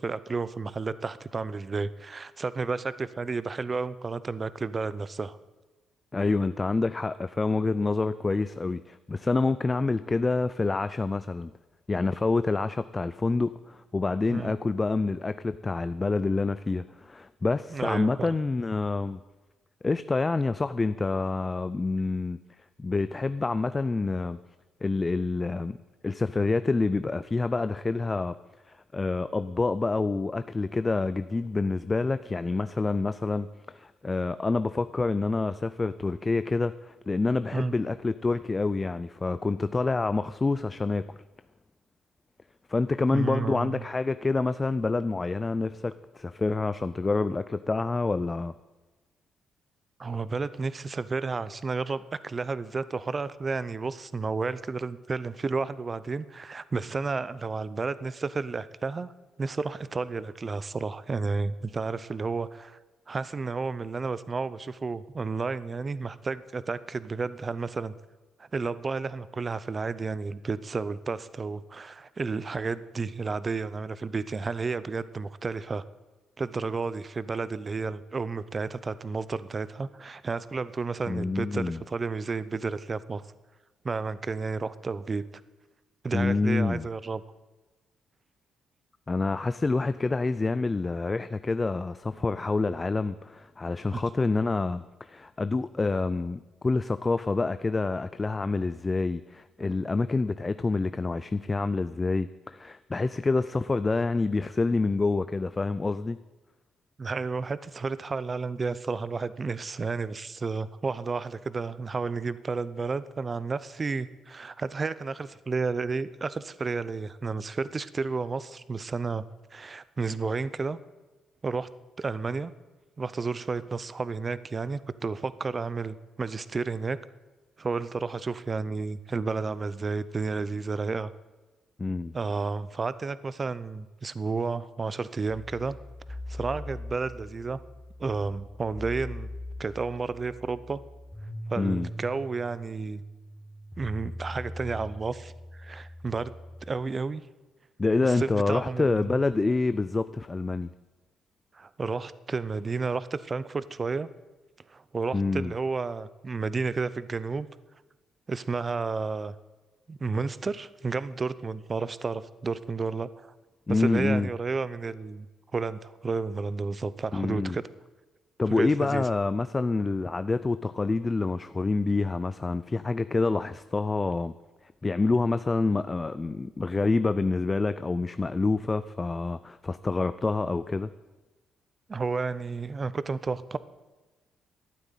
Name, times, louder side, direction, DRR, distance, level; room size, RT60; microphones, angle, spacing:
voice 1, 0.0-5.4 14.3-14.5 17.7-18.3 37.5-37.7 43.1-43.8 50.0-59.1 59.4-62.8 63.1-67.9 68.4-75.8 76.4-83.2 83.8-85.2 86.0-87.2 93.9-94.0 107.0-119.2 119.5-120.8 121.4-121.7 122.0-122.5 123.0-127.0 127.6-131.1 132.1-135.8 136.3-137.6 138.0-139.3 139.6-140.8 141.5-143.0 143.8-146.3 146.7-147.3 148.0-149.2 151.5-154.1 154.7-157.5 158.3-159.3 159.9-163.3 163.7-165.3 165.5-167.7 168.6-169.1 181.9-183.6, right 4 dB, 35° right, 16 dB, 0.7 m, -31 dB
voice 2, 6.1-11.5 11.9-19.2 19.8-22.4 22.8-24.4 24.8-25.8 26.0-28.4 28.7-33.5 33.7-41.2 42.7-48.5 81.1-81.8 86.1-86.9 89.1-106.2 131.8-132.1 141.6-141.9 147.8-150.7 155.1-155.5 163.7-164.3 167.1-167.6 168.4-174.3 174.8-180.9, left 3 dB, 25° left, 13 dB, 0.4 m, -27 dB
sound 1, 135.3-146.7, left 1 dB, 5° left, 1.7 m, -41 dB
12.0 x 9.2 x 9.2 m, 1.2 s
cardioid pair, 90°, 0 cm